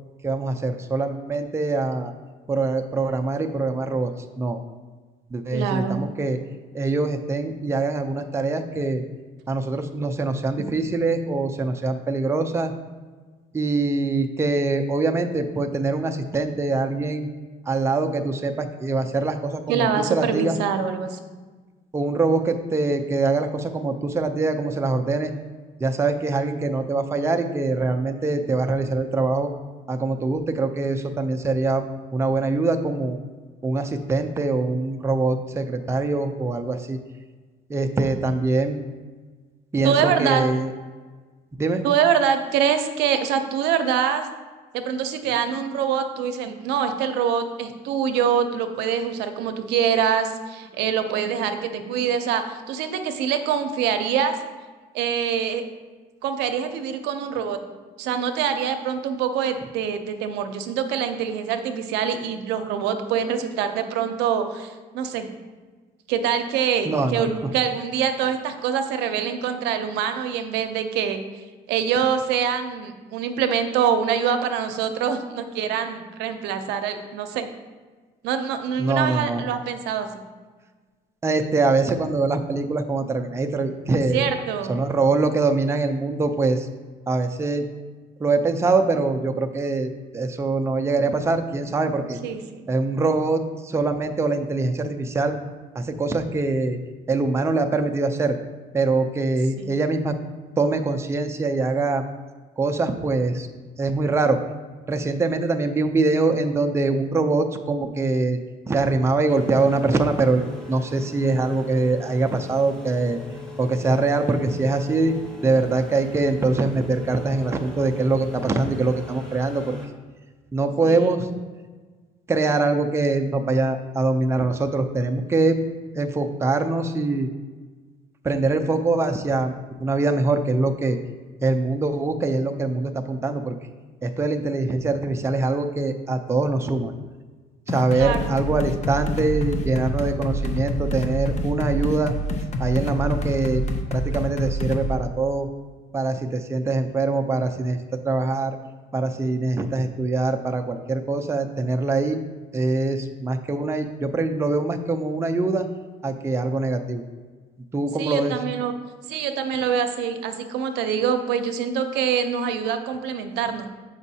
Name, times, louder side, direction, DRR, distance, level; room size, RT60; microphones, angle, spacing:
voice 1, 0.2-2.1 2.5-4.1 4.4-4.6 5.3-6.4 6.7-9.0 9.5-12.7 13.5-17.3 17.7-20.6 21.9-25.3 25.8-29.5 29.9-31.9 32.1-33.2 33.6-37.0 37.7-38.8 39.7-40.7 41.6-41.9 66.8-67.3 78.8-79.4 81.2-84.3 84.7-86.7 87.1-87.7 88.2-92.2 92.7-95.4 95.7-96.8 97.1-98.4 98.7-100.2 100.6-102.0 102.6-103.5 103.8-104.4 104.9-108.4 108.7-113.2 113.6-119.8 120.5-121.3 122.3-125.6 126.0-127.3 128.2-129.5 129.8-131.0 131.4-133.6 134.0-136.9 137.7-142.1 142.6-143.6 143.9-145.5 145.9-147.8 148.0-148.6 148.9-152.2 152.5-155.7 156.0-157.0 157.7-158.4, right 3 dB, 15° right, 5 dB, 0.5 m, -23 dB
voice 2, 5.5-6.0 19.7-21.2 39.8-40.4 41.8-44.3 44.7-54.4 54.9-55.6 56.2-57.6 58.0-65.3 66.1-71.2 71.7-77.5 78.2-80.3 84.1-84.8 92.2-92.7 99.6-99.7 120.8-121.2 137.9-138.4 158.0-158.7 159.1-163.7, right 7 dB, 90° right, 8 dB, 0.6 m, -24 dB
sound 1, 109.3-119.9, left 2 dB, 5° left, 1.1 m, -39 dB
sound 2, 137.7-144.9, left 1 dB, 40° left, 0.7 m, -26 dB
7.1 x 5.2 x 2.7 m, 1.4 s
cardioid pair, 110°, 17 cm